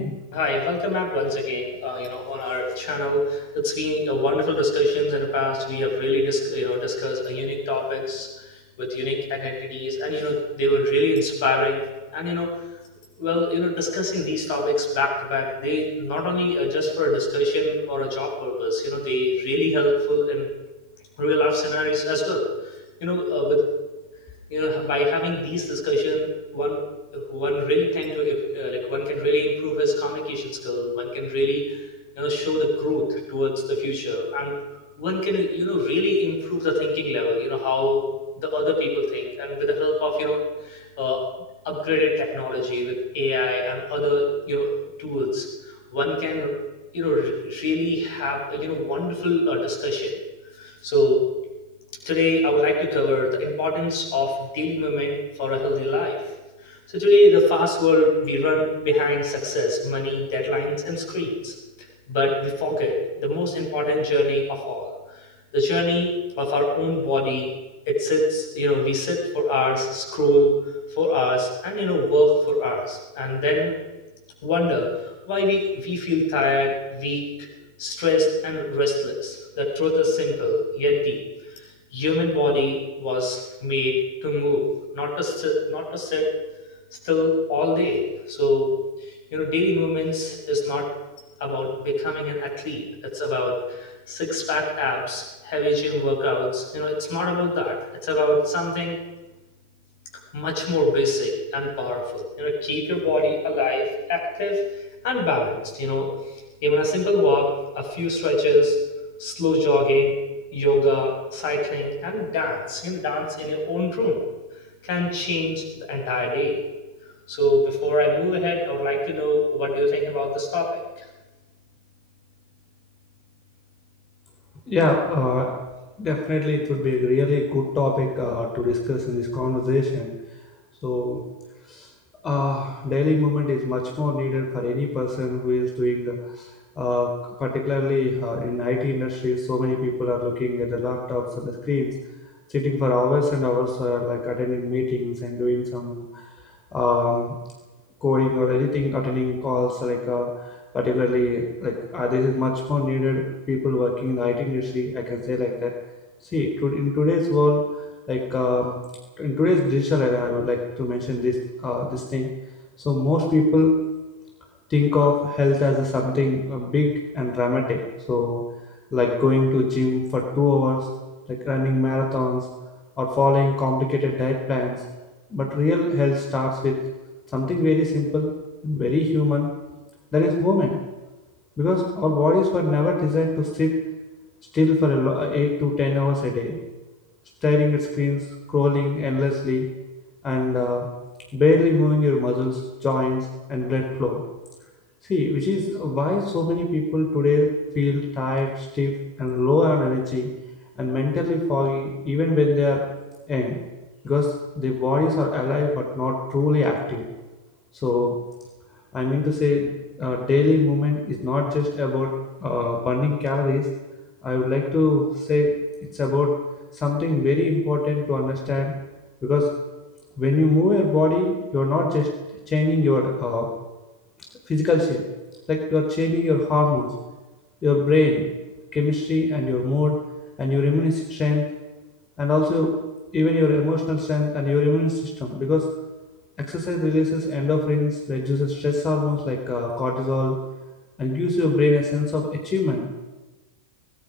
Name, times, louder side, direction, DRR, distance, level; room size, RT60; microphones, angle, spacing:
voice 1, 0.3-11.8 12.1-12.5 13.2-20.5 21.2-22.5 23.0-23.7 24.5-26.8 27.1-31.8 32.2-38.0 38.4-41.2 41.7-44.7 45.0-46.5 46.9-50.2 50.6-51.2 52.1-56.2 56.7-61.5 62.1-64.9 65.5-67.5 67.9-70.6 71.0-73.7 74.4-77.5 77.8-81.2 81.9-84.6 84.9-86.3 87.0-88.7 89.1-90.9 91.4-97.8 98.0-99.0 100.3-104.6 105.0-106.1 106.6-107.5 107.8-108.8 109.2-110.1 110.5-114.2 114.8-116.6 117.3-120.8, left 1 dB, 50° left, 2 dB, 7.1 m, -23 dB
voice 2, 124.7-125.5 126.0-130.1 130.8-131.2 131.7-131.9 132.2-136.5 136.8-137.1 137.4-141.9 142.5-146.2 146.7-147.3 148.0-155.7 156.3-157.6 158.1-158.8 159.2-161.4 161.6-162.3 162.8-163.8 164.7-167.8 168.1-168.4 168.9-170.9 171.3-172.5 173.0-174.8 175.3-176.8 177.3-178.3 178.6-179.5 180.1-180.8 181.6-183.8 184.5-186.6 187.4-189.6 190.2-190.9 191.3-194.2 195.1-200.3 200.8-202.8 203.3-203.6 204.0-207.0 207.8-208.2 208.9-212.1 212.4-213.7 214.2-215.5 216.0-216.3 216.8-218.7 219.2-219.5 220.2-222.1 222.5-223.5 224.5-225.0 225.5-226.9 227.6-228.2 228.7-230.0 230.4-231.4 232.2-232.7 233.1-235.7 236.4-240.3 241.0-242.9, left 3 dB, 20° left, 1 dB, 4.0 m, -22 dB
26.5 x 20.5 x 5.3 m, 1.1 s
figure-of-eight pair, 90°, 0 cm